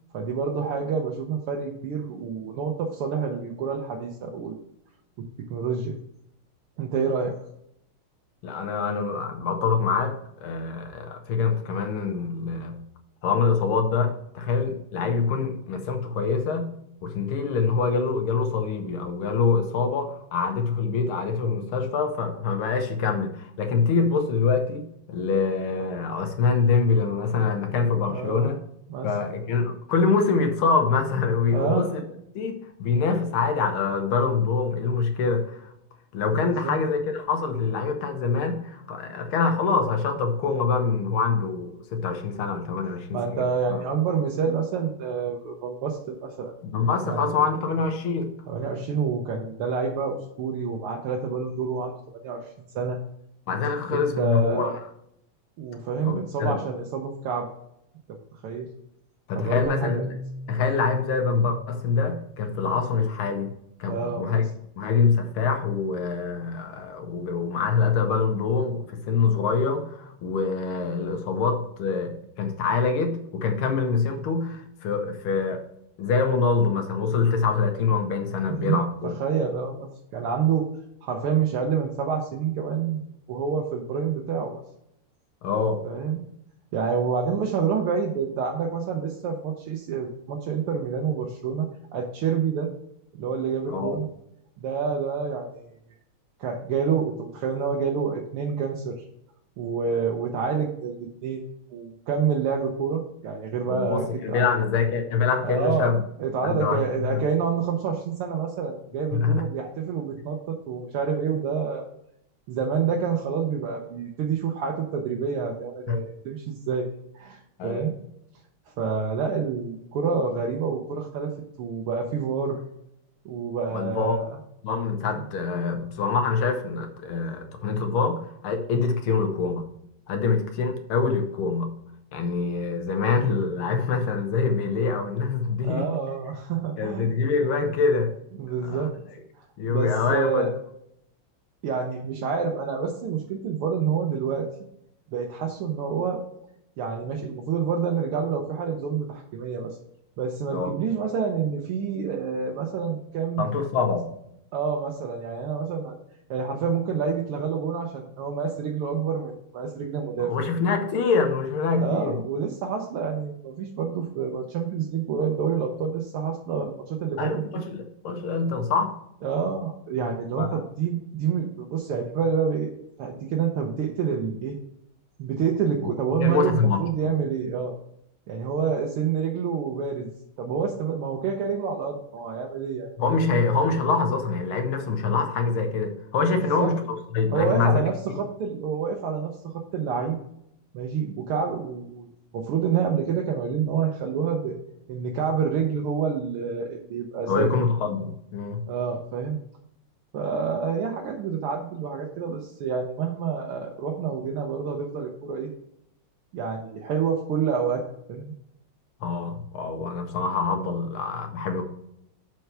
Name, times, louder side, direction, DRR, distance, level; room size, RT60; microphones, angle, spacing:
voice 1, 0.1-4.6 5.5-6.0 6.8-7.4 28.1-28.5 28.9-29.1 31.5-31.9 36.3-36.8 43.1-46.5 47.1-47.3 48.5-51.9 52.2-53.0 53.9-54.7 55.6-57.5 58.1-58.2 58.4-58.7 59.4-60.0 63.9-64.5 78.5-80.7 81.0-83.0 83.3-84.6 85.8-86.2 86.7-92.7 93.2-94.1 94.6-95.7 96.4-99.0 99.6-101.4 101.7-104.5 105.4-111.9 112.5-116.9 117.2-118.0 118.8-121.3 121.6-122.6 123.3-124.4 135.6-137.1 138.4-138.9 139.4-140.5 141.6-144.5 145.1-146.2 146.8-149.8 150.2-153.5 154.5-156.0 156.3-160.3 161.8-167.6 169.2-172.7 173.0-174.6 175.2-177.8 178.3-180.1 180.4-182.9 186.3-186.7 187.3-190.2 190.7-192.1 192.3-194.6 194.9-197.6 198.7-199.4 200.1-205.5 206.3-208.3, right 6 dB, 80° right, 0 dB, 1.8 m, -28 dB
voice 2, 8.4-12.8 13.2-16.7 17.0-28.6 29.0-32.0 32.4-35.7 36.1-43.4 43.7-43.8 46.6-48.3 53.5-54.7 56.0-56.6 59.3-60.0 60.5-63.5 63.8-64.5 64.8-75.6 76.0-79.2 85.4-85.8 93.7-94.0 103.7-106.0 106.4-106.8 107.1-107.2 109.1-109.4 115.9-116.0 117.6-117.9 123.7-124.2 124.6-129.7 130.1-131.7 132.1-135.9 136.8-138.1 138.6-138.9 139.6-140.5 150.5-150.7 153.4-154.1 160.2-162.2 167.2-169.0 170.4-170.6 175.8-175.9 176.2-177.2 183.0-188.2 197.3-198.7 209.0-211.6, left 5 dB, 75° left, 5 dB, 1.8 m, -25 dB
sound 1, 59.6-62.9, right 1 dB, 10° right, 2.2 m, -38 dB
6.7 x 4.6 x 5.7 m, 0.76 s
omnidirectional pair, 2.4 m